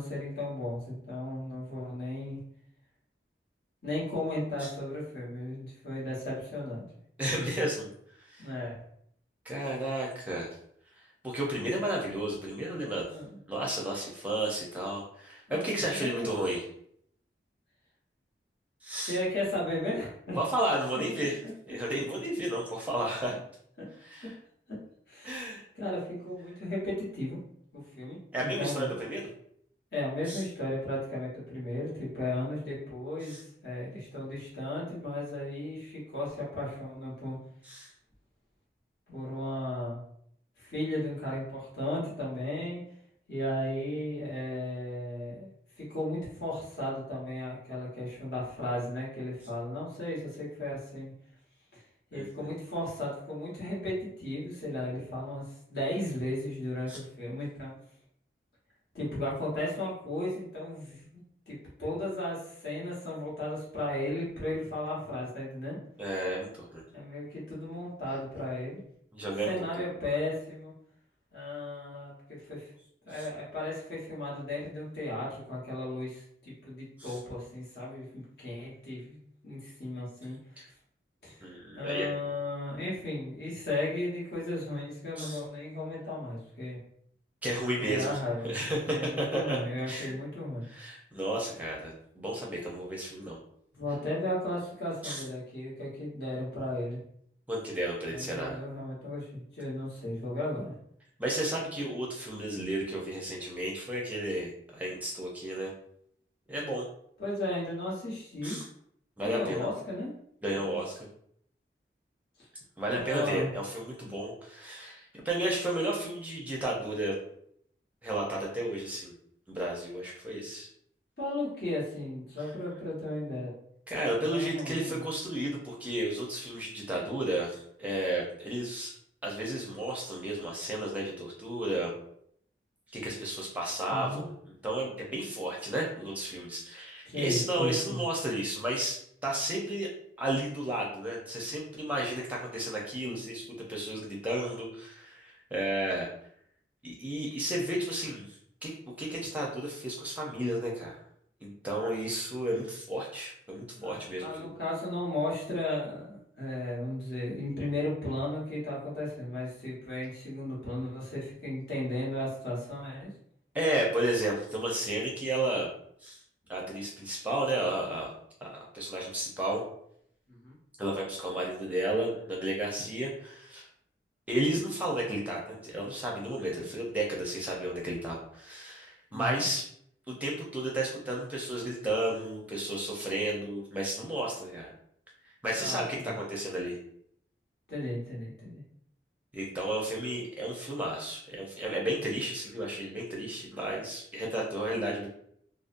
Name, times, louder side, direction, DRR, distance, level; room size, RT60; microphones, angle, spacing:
voice 1, 0.0-2.4 3.8-6.9 8.4-8.8 13.1-13.4 15.5-16.3 19.1-20.4 21.2-21.3 23.3-23.4 25.1-25.4 25.7-27.4 27.7-29.0 29.9-37.4 39.1-40.0 40.6-42.8 43.3-45.5 45.8-51.1 51.7-51.8 52.1-55.4 55.7-57.7 58.9-61.2 61.5-65.8 66.9-68.8 69.4-70.7 71.3-72.6 73.0-80.4 81.2-81.3 81.7-86.8 87.8-88.5 88.9-90.6 93.7-97.0 98.1-100.7 107.2-108.6 109.2-110.1 110.5-110.8 112.9-113.5 121.2-123.5 124.2-125.0 133.9-134.2 137.0-138.0 153.8-163.1 170.3-170.6 179.1-179.4 185.5-186.1 187.7-188.6, left 1 dB, 60° left, -6 dB, 1.1 m, -35 dB
voice 2, 7.2-7.9 8.2-8.5 9.5-10.5 11.2-13.1 13.5-16.6 18.8-19.2 20.4-21.4 21.7-23.4 24.0-24.3 25.2-25.6 28.3-29.2 30.3-30.4 33.2-33.4 37.6-37.9 52.1-52.5 56.9-57.0 66.0-66.8 69.1-69.8 73.1-73.3 77.0-77.2 81.4-82.2 85.2-85.4 87.4-88.2 88.4-89.6 89.9-90.1 90.7-93.4 95.0-95.2 97.5-98.6 101.2-105.7 106.5-106.9 108.4-108.7 109.2-109.7 110.4-110.9 112.8-117.1 118.0-119.1 119.5-120.7 123.9-128.9 129.2-131.9 132.9-139.9 140.2-143.4 143.7-146.1 146.8-148.7 149.0-151.0 151.4-154.5 163.5-165.7 166.0-166.2 166.5-168.1 168.4-169.6 170.8-173.7 174.3-179.6 180.1-184.7 185.4-186.8 189.3-195.1, right 1 dB, 10° right, -3 dB, 0.5 m, -33 dB
2.6 x 2.0 x 2.5 m, 0.68 s
head